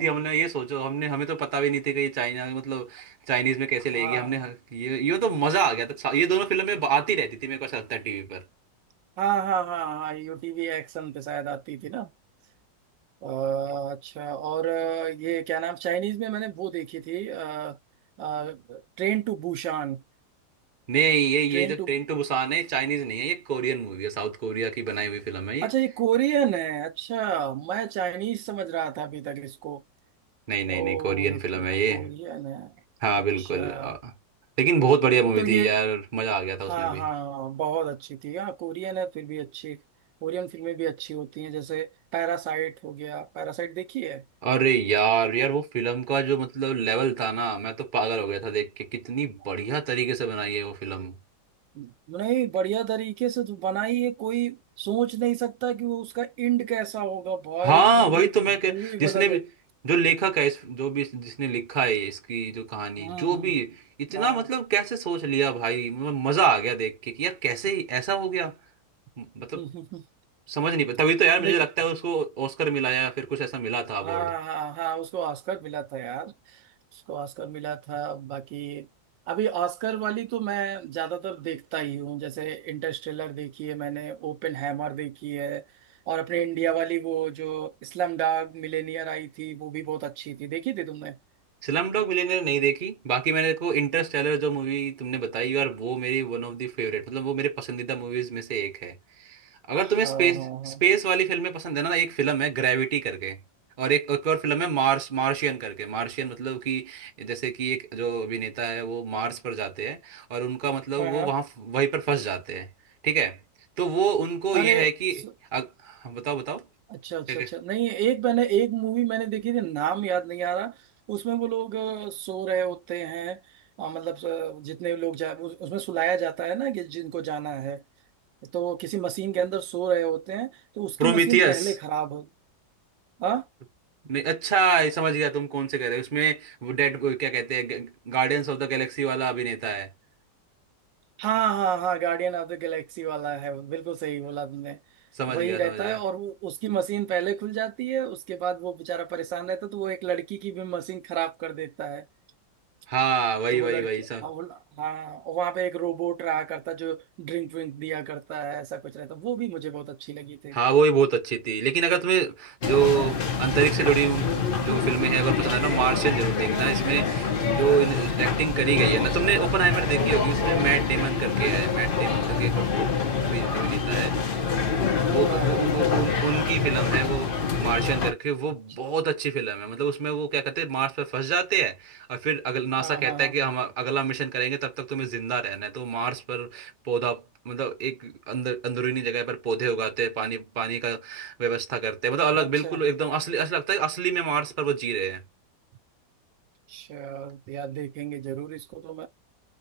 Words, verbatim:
हमने ये सोचो, हमने हमें तो पता भी नहीं थी कि ये चाइना मतलब चाइनीज में कैसे लेगी हमने। हाँ ये ये तो मजा आ गया था। ये दोनों फिल्में आती रहती थी मेरे को ऐसा लगता है टीवी पर। हाँ हाँ हाँ हाँ, यूटीवी एक्शन पे शायद आती थी ना। अ, अच्छा, और अ, ये क्या नाम, चाइनीज में मैंने वो देखी थी, ट्रेन टू बुशान। नहीं, ये ये ट्रेन जो टू ट्रेन टू बुसान है चाइनीज नहीं है, ये कोरियन मूवी है, साउथ कोरिया की बनाई हुई फिल्म है ये। अच्छा, ये कोरियन है, अच्छा मैं चाइनीज समझ रहा था अभी तक इसको। नहीं नहीं नहीं, ओ, कोरियन ये फिल्म तो है ये। कोरियन है। हाँ बिल्कुल। अच्छा, अ, लेकिन बहुत बढ़िया मूवी तो थी ये, यार, मजा आ गया था उसमें हाँ भी। हाँ बहुत अच्छी थी। हाँ कोरियन है फिर भी अच्छी, कोरियन फिल्में भी अच्छी होती हैं, जैसे पैरासाइट हो गया। पैरासाइट देखी है? अरे यार यार, वो फिल्म का जो मतलब लेवल था ना, मैं तो पागल हो गया था देख के, कितनी बढ़िया तरीके से बनाई है वो फिल्म। नहीं, बढ़िया तरीके से तो बनाई है, कोई सोच नहीं सकता कि वो उसका एंड कैसा होगा भाई, हाँ वही पूरी तो मैं कह, मूवी जिसने बदल भी, है। जो लेखक है इस, जो भी जिसने लिखा है इसकी जो कहानी जो भी, हम्म। इतना हाँ मतलब कैसे सोच लिया भाई, मतलब मजा आ गया देख के कि यार कैसे ही ऐसा हो गया, मतलब समझ नहीं पाया। तभी तो यार मुझे लेकिन लगता है उसको ऑस्कर मिला या फिर कुछ ऐसा मिला था अवार्ड। हाँ हाँ हाँ, उसको ऑस्कर मिला था यार, उसको ऑस्कर मिला था। बाकी अभी ऑस्कर वाली तो मैं ज्यादातर देखता ही हूँ, जैसे इंटरस्टेलर देखी है मैंने, ओपन हैमर देखी है, और अपने इंडिया वाली वो जो इस्लाम डाग मिलेनियर आई थी वो भी बहुत अच्छी थी, देखी थी तुमने? स्लम डॉग मिलियनेयर नहीं देखी, बाकी मैंने को इंटरस्टेलर जो मूवी तुमने बताई यार, वो मेरी वन ऑफ द फेवरेट, मतलब वो मेरे पसंदीदा मूवीज में से एक है। अगर तुम्हें हाँ स्पेस हाँ हाँ। स्पेस वाली फिल्में पसंद है ना, एक फिल्म है ग्रेविटी करके, और एक, एक और फिल्म है मार्स मार्शियन करके। मार्शियन मतलब कि जैसे कि एक जो अभिनेता है वो मार्स पर जाते हैं, और उनका मतलब हाँ वो हाँ। वहाँ वहीं पर फंस जाते हैं, ठीक है। तो वो उनको अरे ये है कि स- अग, हाँ, बताओ बताओ। अच्छा क्या अच्छा क्या- अच्छा, नहीं एक मैंने एक मूवी मैंने देखी थी, नाम याद नहीं आ रहा। उसमें वो लोग अ, सो रहे होते हैं, अ, मतलब अ, जितने लोग जा उस, उसमें सुलाया जाता है ना कि जिनको जाना है, तो वो किसी मशीन के अंदर सो रहे होते हैं, तो उसकी मशीन प्रोमीथियस। पहले खराब हो। हाँ नहीं, अच्छा ये समझ गया तुम कौन से कह रहे हो, उसमें वो डेड क्या कहते हैं, गार्डियंस ऑफ द गैलेक्सी वाला अभिनेता है। हाँ हाँ हाँ, गार्डियन ऑफ द गैलेक्सी वाला है, बिल्कुल सही बोला तुमने। समझ वही गया समझ रहता है, गया। और वो उसकी मशीन पहले खुल जाती है, उसके बाद वो बेचारा परेशान रहता है, तो वो एक लड़की की भी मशीन खराब कर देता है। हाँ तो वही वो वही वही लड़के, सब। हाँ वो, हाँ वहाँ पे एक रोबोट रहा करता जो ड्रिंक विंक दिया करता है, ऐसा कुछ रहता, वो भी मुझे बहुत अच्छी लगी थी। हाँ वो भी बहुत अच्छी थी, लेकिन अगर तुम्हें जो अंतरिक्ष से जुड़ी जो फिल्में हैं अगर पसंद है ना, मार्शियल जरूर देखना। इसमें जो एक्टिंग करी गई है ना, तुमने ओपनहाइमर देखी होगी, उसमें मैट डेमन करके है, मैट डेमन करके एक अभी- अभिनेता है, वो वो वो उन, उनकी फिल्म है वो, मार्शियन करके। वो बहुत अच्छी फिल्म है, मतलब उसमें वो क्या कहते हैं, मार्स पे फंस जाते हैं, और फिर अगल नासा हाँ हाँ कहता है हाँ। कि हम अगला मिशन करेंगे, तब तक तुम्हें जिंदा रहना है। तो मार्स पर पौधा, मतलब एक अंदर अंदरूनी जगह पर पौधे उगाते हैं, पानी पानी का व्यवस्था करते हैं, मतलब अलग अच्छा बिल्कुल एकदम असली, ऐसा लगता है असली में मार्स पर वो जी रहे हैं। अच्छा, याद देखेंगे जरूर इसको तो मैं।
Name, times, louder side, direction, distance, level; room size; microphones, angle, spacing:
voice 1, 0.0-8.4 20.9-25.7 30.5-32.1 33.0-34.1 34.6-37.0 44.4-51.2 57.6-59.4 59.8-68.6 69.2-69.7 70.5-74.3 91.6-99.0 99.2-99.4 99.7-103.4 103.8-112.7 113.0-113.4 113.8-115.2 115.5-116.6 117.3-117.5 131.0-131.7 134.1-139.9 145.2-146.0 152.9-154.2 160.5-172.7 173.2-174.4 175.1-195.2, right 7 dB, 40° right, 0.7 m, -26 dB
voice 2, 3.9-4.4 9.2-12.1 13.2-17.8 18.2-20.0 21.5-21.9 25.6-29.8 30.7-32.7 33.1-33.9 35.4-35.7 36.7-39.8 40.2-44.2 51.7-58.3 58.7-59.4 63.0-63.6 64.1-64.4 69.5-70.0 71.4-71.6 74.0-76.6 76.9-78.9 79.3-85.6 86.1-91.2 100.0-100.7 111.0-111.3 114.5-114.9 116.9-120.8 121.1-123.4 123.8-127.8 128.4-132.3 133.2-133.5 141.2-144.8 145.3-152.1 153.5-160.6 174.3-174.5 175.3-176.0 178.4-178.8 182.8-183.3 192.3-192.8 196.7-199.1, right 11 dB, 80° right, 1.3 m, -29 dB
sound 1, 162.6-178.1, left 6 dB, 45° left, 0.7 m, -25 dB
3.9 x 3.2 x 2.8 m
omnidirectional pair, 2.0 m